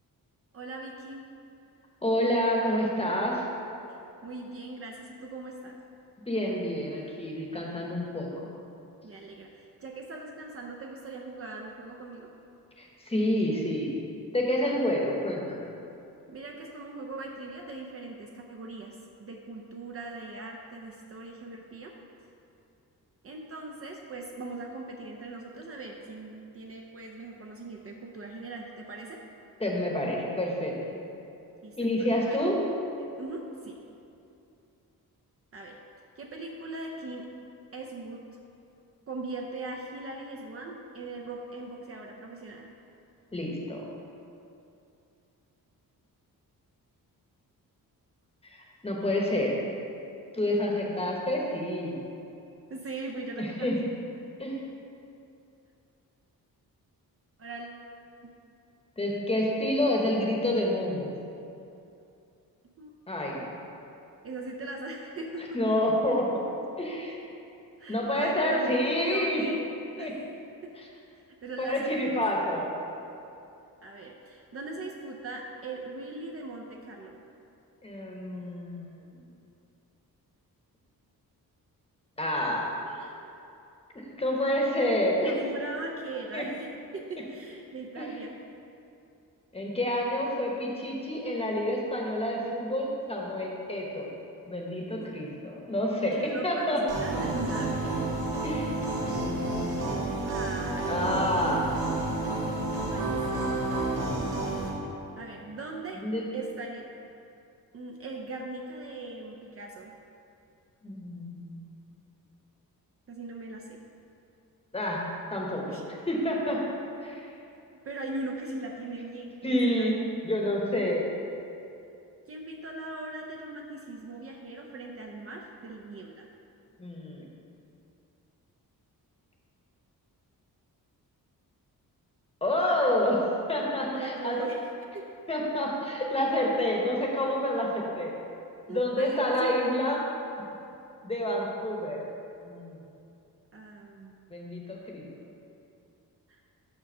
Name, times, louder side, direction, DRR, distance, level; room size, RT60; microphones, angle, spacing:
voice 1, 0.5-1.3 4.2-5.8 9.0-12.3 16.3-21.9 23.2-29.2 31.6-32.4 33.2-33.8 35.5-35.7 36.2-37.3 37.7-38.2 39.1-42.7 52.7-53.9 57.4-57.8 58.2-58.3 62.8-62.9 64.2-65.6 67.8-69.7 69.9-70.1 71.4-72.2 73.8-77.2 82.8-83.4 85.2-86.7 86.9-88.3 94.9-95.1 96.2-98.0 100.3-101.0 102.8-103.9 105.2-106.0 106.3-106.9 107.7-109.9 113.1-113.8 115.7-115.8 117.8-120.0 122.3-126.3 132.7-132.9 133.9-134.6 134.9-135.0 138.7-139.8 143.5-144.1 146.3-146.4, right 2 dB, 40° right, 0 dB, 0.5 m, -40 dB
voice 2, 2.0-3.5 6.2-8.5 12.8-13.9 14.3-15.7 29.6-30.8 31.8-32.6 43.3-43.8 48.4-49.5 50.3-52.0 53.4-53.8 54.4-54.6 59.0-61.1 63.1-63.5 65.5-66.4 66.8-67.2 67.9-69.4 70.0-70.1 71.6-72.7 77.8-78.9 82.2-82.7 83.9-85.3 86.3-86.4 88.0-88.1 89.5-94.1 94.5-96.8 98.4-98.7 100.9-101.6 105.9-106.2 110.8-111.5 114.7-115.0 115.3-116.6 117.0-117.3 119.4-119.9 120.2-121.1 126.8-127.3 132.4-133.2 133.5-134.4 135.3-138.1 138.7-140.0 141.0-142.0 142.4-142.8 144.3-145.3, left 1 dB, 15° left, -2 dB, 0.9 m, -28 dB
sound 1, 96.9-104.7, right 2 dB, 80° right, 1.6 m, -30 dB
5.9 x 5.1 x 5.4 m, 2.7 s
wide cardioid pair, 150°, 36 cm